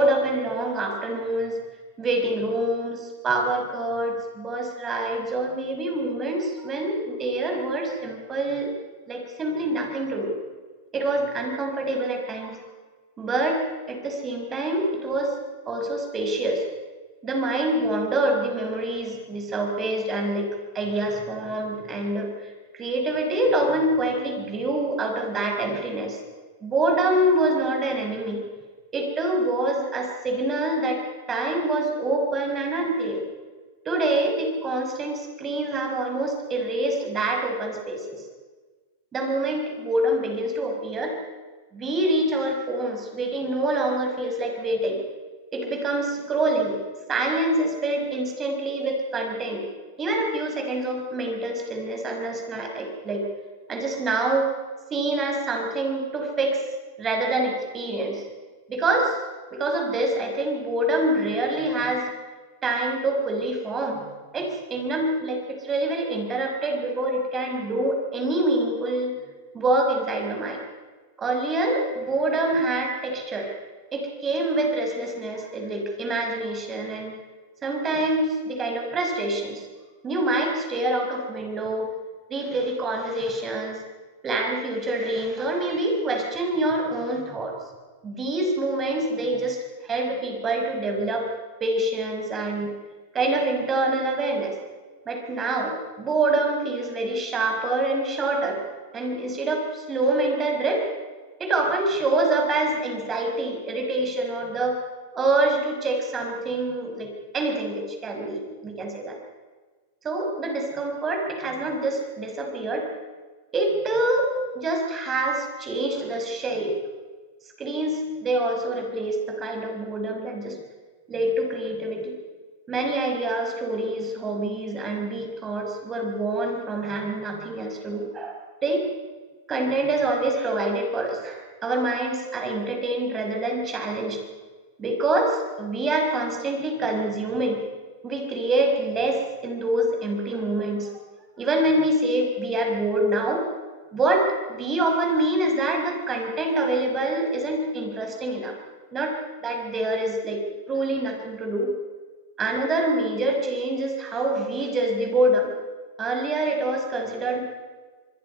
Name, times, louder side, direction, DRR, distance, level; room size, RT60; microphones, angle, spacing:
voice 1, 0.0-1.6 2.0-8.7 9.1-10.3 10.9-12.6 13.2-13.6 13.9-15.4 15.7-16.6 17.2-20.5 20.7-26.2 26.6-28.4 28.9-33.2 33.9-38.2 39.1-41.1 41.7-45.0 45.5-46.8 47.1-49.7 50.0-53.3 53.7-54.5 54.9-56.6 57.0-58.3 58.7-59.2 59.5-62.1 62.6-69.1 69.5-70.6 71.2-73.5 73.9-77.1 77.6-79.7 80.0-81.9 82.3-83.8 84.2-87.5 88.0-91.3 91.6-92.7 93.1-94.5 95.1-98.6 98.9-100.9 101.4-104.8 105.1-107.1 107.3-109.2 110.0-112.9 113.5-114.3 114.6-116.7 117.6-120.6 121.1-122.2 122.7-128.9 129.5-134.2 134.8-137.7 138.0-140.9 141.4-143.4 143.9-148.6 148.9-149.1 149.4-150.4 150.7-151.7 152.4-155.5 156.0-157.4, right 2 dB, 20° right, 2 dB, 5.5 m, -26 dB
26.5 x 21.5 x 5.5 m, 1.3 s
supercardioid pair, 150°, 0 cm